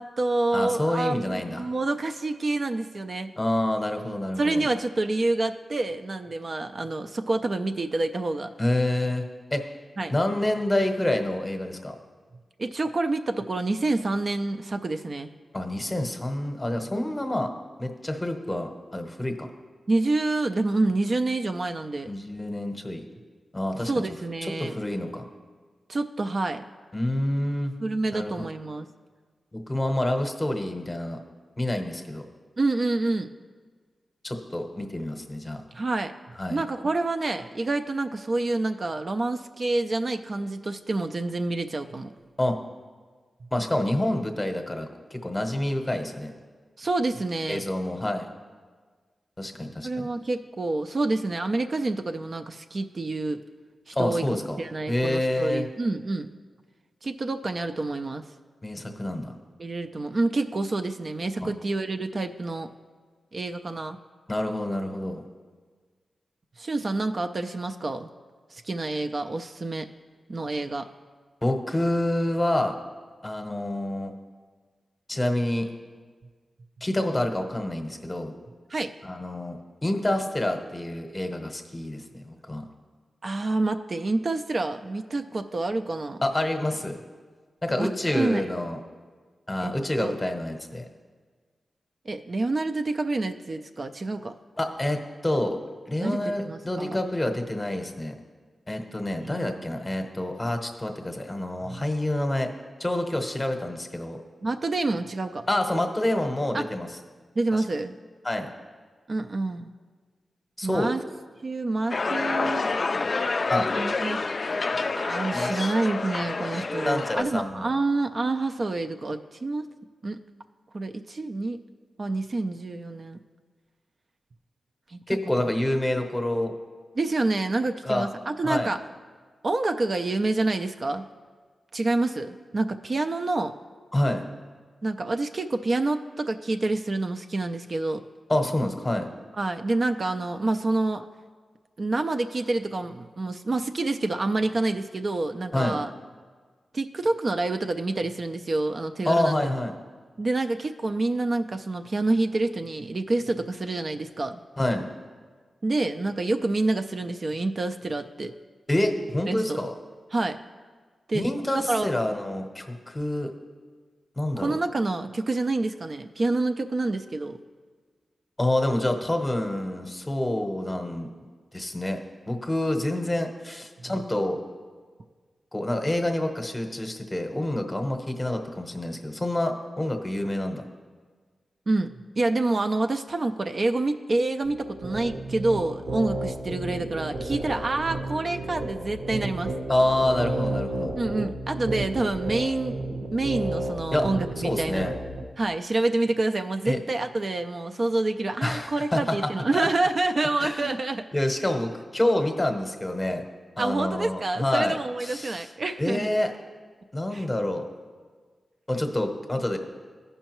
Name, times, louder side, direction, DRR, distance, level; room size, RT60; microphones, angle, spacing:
voice 1, 0.0-3.3 4.4-8.5 10.0-10.1 12.6-15.3 19.9-22.1 23.8-24.8 25.9-26.6 27.8-28.9 32.6-33.3 35.7-36.1 36.5-42.1 46.8-47.6 49.8-53.4 53.9-54.2 54.6-56.3 57.0-58.2 59.6-62.7 63.3-64.0 66.6-68.1 68.5-69.9 70.3-70.9 78.7-78.9 83.2-86.2 87.8-88.4 89.6-90.2 92.1-94.3 96.0-97.0 99.2-99.5 101.6-101.8 104.4-105.4 106.5-106.7 107.4-107.9 109.1-109.7 110.6-111.0 111.4-112.6 113.8-114.2 114.9-119.7 120.0-120.2 120.7-121.6 122.0-123.2 124.9-125.2 127.0-128.8 129.4-131.0 131.7-133.5 134.8-138.0 139.3-141.0 141.8-145.9 146.7-149.5 150.2-154.4 155.6-158.3 159.3-159.6 160.1-160.4 161.1-161.2 161.5-161.9 164.4-167.4 173.8-173.9 181.7-189.5 191.0-192.8 193.1-194.9 195.4-201.0 203.6-206.1 207.1-207.3, right 2 dB, 45° right, 7 dB, 0.4 m, -27 dB
voice 2, 0.5-1.7 3.4-4.7 8.6-9.2 9.5-9.6 10.1-12.0 15.5-17.5 17.8-19.5 22.1-23.0 23.5-24.0 24.6-25.2 26.9-27.7 28.1-28.3 29.5-31.2 31.6-32.2 34.2-35.6 36.4-36.6 42.4-42.6 43.5-46.3 47.5-48.3 49.4-50.1 53.9-54.6 54.9-55.7 58.6-59.3 61.4-61.5 64.3-65.2 71.4-72.8 73.2-74.1 75.1-75.7 76.8-78.3 79.0-82.6 86.2-87.0 87.6-88.8 89.5-90.8 94.6-95.6 95.9-98.1 98.7-102.5 102.8-104.2 105.5-106.9 108.2-108.5 110.6-110.9 113.5-113.7 115.3-115.7 116.4-117.7 125.1-126.5 127.8-128.1 128.4-128.7 133.9-134.2 138.3-139.1 145.5-145.8 149.0-149.7 154.6-154.9 158.7-159.7 161.1-163.3 164.2-164.6 168.4-171.1 171.5-174.4 175.5-180.6 189.7-190.9 193.9-194.1 194.4-194.9 196.7-196.8 198.4-199.2 199.5-199.7 200.4-200.8 201.1-203.2 203.6-205.5 205.8-206.3 206.9-207.6 208.7-209.6, left 1 dB, 20° left, 5 dB, 0.8 m, -27 dB
sound 1, 111.9-117.2, left 3 dB, 50° left, 0.3 m, -28 dB
sound 2, 184.5-195.2, right 2 dB, 70° right, 0.9 m, -32 dB
14.5 x 5.5 x 3.0 m, 1.5 s
wide cardioid pair, 85°, 0 cm